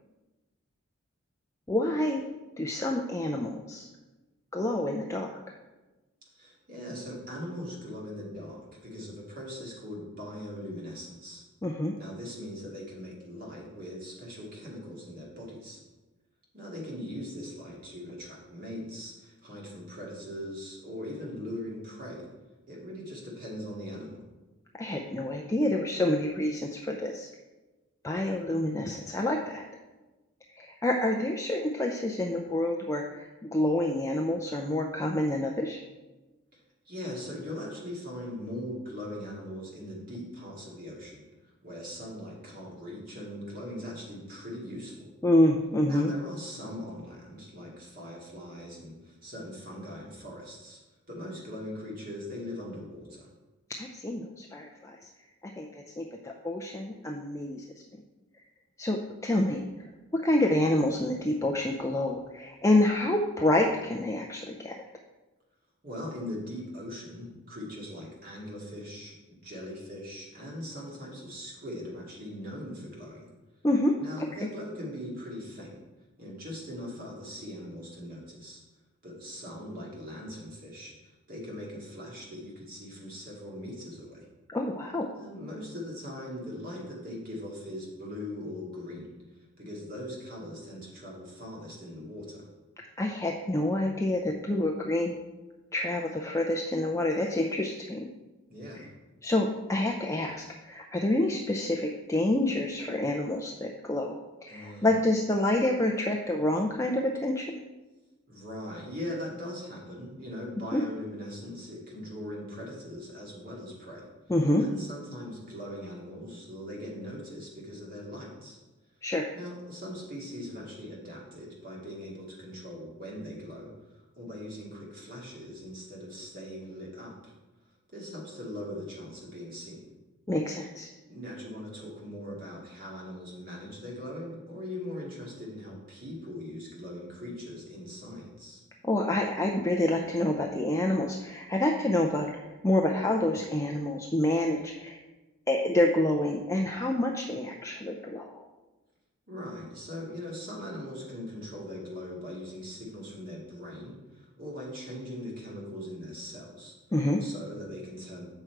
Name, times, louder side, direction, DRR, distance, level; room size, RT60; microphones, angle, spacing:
voice 1, 1.7-2.2 2.6-3.9 4.5-5.4 11.6-11.9 24.8-27.3 28.0-29.7 30.5-35.8 45.2-46.1 53.8-55.0 55.4-57.6 58.8-59.6 60.1-64.8 73.6-73.9 74.2-74.3 84.5-85.1 93.0-95.1 95.7-98.1 98.7-98.9 99.2-107.6 110.7-110.8 114.3-114.6 119.0-119.3 130.3-130.9 138.8-145.0 145.5-148.4 156.9-157.2, left 1 dB, 15° left, 1 dB, 0.4 m, -28 dB
voice 2, 6.3-11.4 12.0-15.8 16.5-22.3 22.7-24.3 36.5-41.2 41.6-45.1 45.8-50.8 51.1-53.3 65.8-73.3 74.0-75.7 76.2-78.6 79.0-84.3 85.1-92.5 98.5-98.9 104.5-104.9 108.3-114.1 114.6-118.6 119.3-127.3 127.9-129.8 131.1-138.6 149.3-156.7 157.2-158.3, left 1 dB, 45° right, -3 dB, 2.3 m, -40 dB
7.7 x 6.0 x 4.6 m, 1.1 s
head